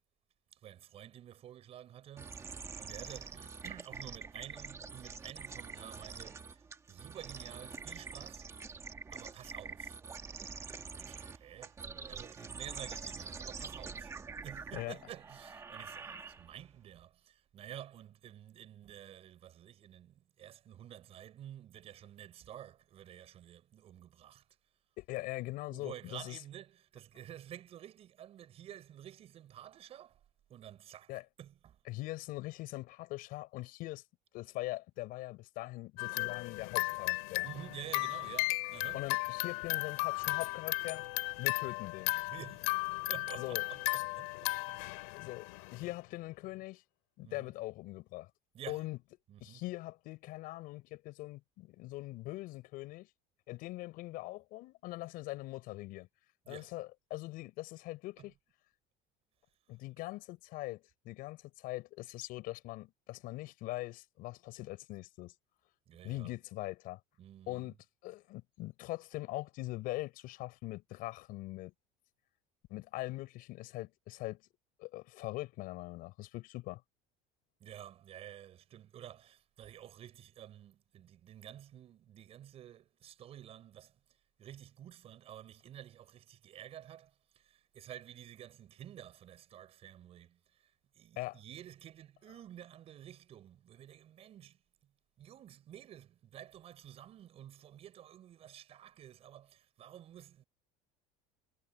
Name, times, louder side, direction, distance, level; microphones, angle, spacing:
voice 1, 0.5-8.5 9.1-10.0 10.9-24.5 25.7-30.2 30.5-31.8 37.4-39.1 42.3-42.7 43.1-44.8 47.2-47.5 48.5-48.8 49.3-49.6 56.4-56.7 58.2-58.3 65.9-66.3 67.2-67.7 77.6-84.0 84.4-94.9 95.2-100.5, right 11 dB, 35° right, 6.1 m, -51 dB
sound 1, 2.2-16.7, right 5 dB, 15° right, 1.5 m, -46 dB
voice 2, 25.0-26.4 31.1-31.2 31.9-34.0 34.3-37.5 38.9-41.1 41.4-42.1 43.3-43.6 45.1-46.8 47.2-48.3 48.7-49.0 49.4-53.1 53.5-56.1 56.5-58.3 59.7-65.3 66.0-67.0 67.5-67.7 68.0-71.7 72.7-74.4 74.8-76.8 91.2-91.4, left 19 dB, 55° left, 6.6 m, -42 dB
sound 2, 36.0-46.0, left 30 dB, 80° left, 3.3 m, -35 dB
cardioid pair, 170°, 18 cm